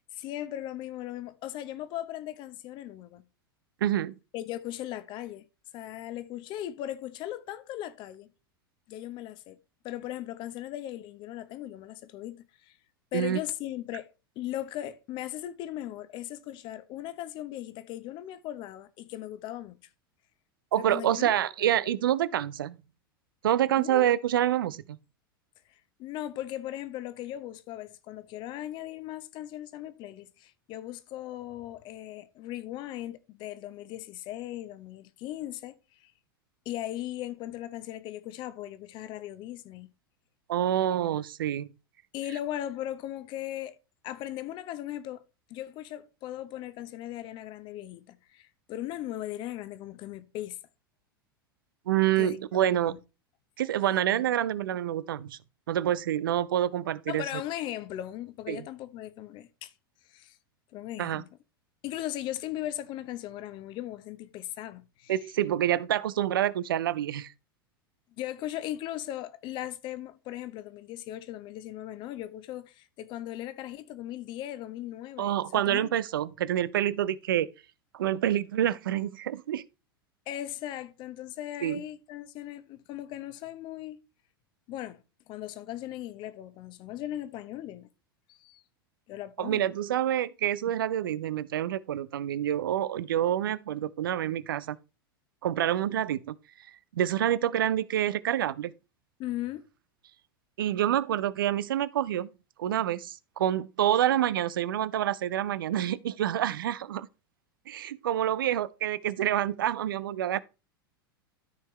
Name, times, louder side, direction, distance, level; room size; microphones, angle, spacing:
voice 1, 0.1-3.2 4.3-5.4 5.7-8.3 8.9-9.6 9.8-12.7 13.1-14.1 14.4-19.8 20.8-21.4 21.6-21.7 23.8-24.1 25.7-36.1 36.6-39.9 42.1-43.8 44.0-45.2 45.5-50.6 52.2-52.4 52.7-53.0 57.1-59.7 60.1-60.4 60.7-61.3 61.8-65.1 68.2-75.9 80.3-84.0 84.7-85.0 85.3-87.9 88.3-88.6 89.1-89.7 99.2-99.7, left 13 dB, 40° left, 0.9 m, -38 dB
voice 2, 3.8-4.1 13.1-13.4 20.7-22.8 23.4-25.0 40.5-41.7 51.9-53.0 53.6-55.4 55.7-57.2 58.5-58.7 61.0-61.2 65.1-67.3 75.2-77.5 77.9-79.6 81.6-81.8 89.4-94.8 95.4-96.4 96.9-98.7 100.6-102.3 102.6-107.1 107.7-110.4, right 11 dB, 65° right, 0.5 m, -27 dB
13.5 x 4.6 x 3.2 m
figure-of-eight pair, 90°, 12 cm